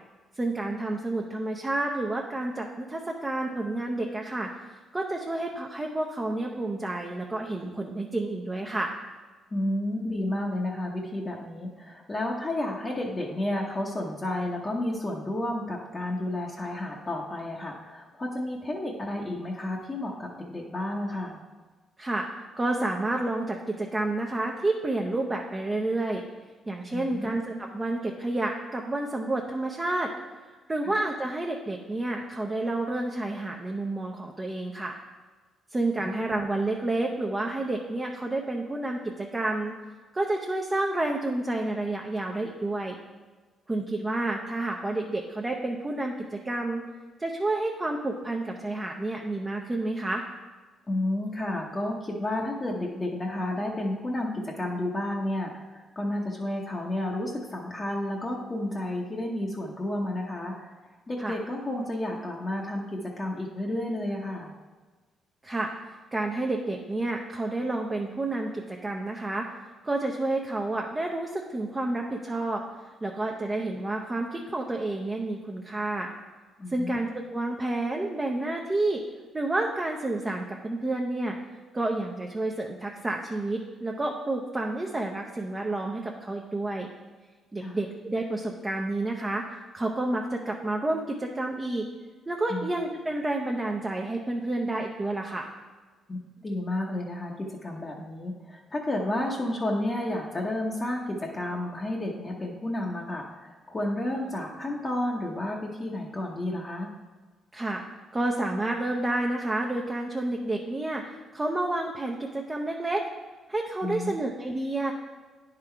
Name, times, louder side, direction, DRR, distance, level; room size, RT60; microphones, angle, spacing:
voice 1, 0.4-8.9 22.0-22.3 22.6-26.2 26.7-30.1 30.7-35.0 35.7-39.8 40.1-43.0 43.7-46.8 47.2-50.2 61.2-61.4 65.4-65.7 66.1-69.5 69.8-72.6 73.0-76.1 76.7-79.0 79.3-81.4 81.7-86.9 87.5-91.9 92.3-95.5 107.5-107.8 108.1-113.0 113.5-114.9, right 2 dB, 20° right, 1 dB, 0.6 m, -30 dB
voice 2, 9.5-21.4 26.9-27.3 30.8-31.0 36.0-36.1 50.9-60.7 61.1-64.5 76.6-76.9 87.6-87.8 92.5-92.7 96.1-106.9 113.8-114.2, left 1 dB, 25° left, -2 dB, 0.9 m, -31 dB
9.6 x 3.8 x 4.4 m, 1.4 s
cardioid pair, 90°, 0 cm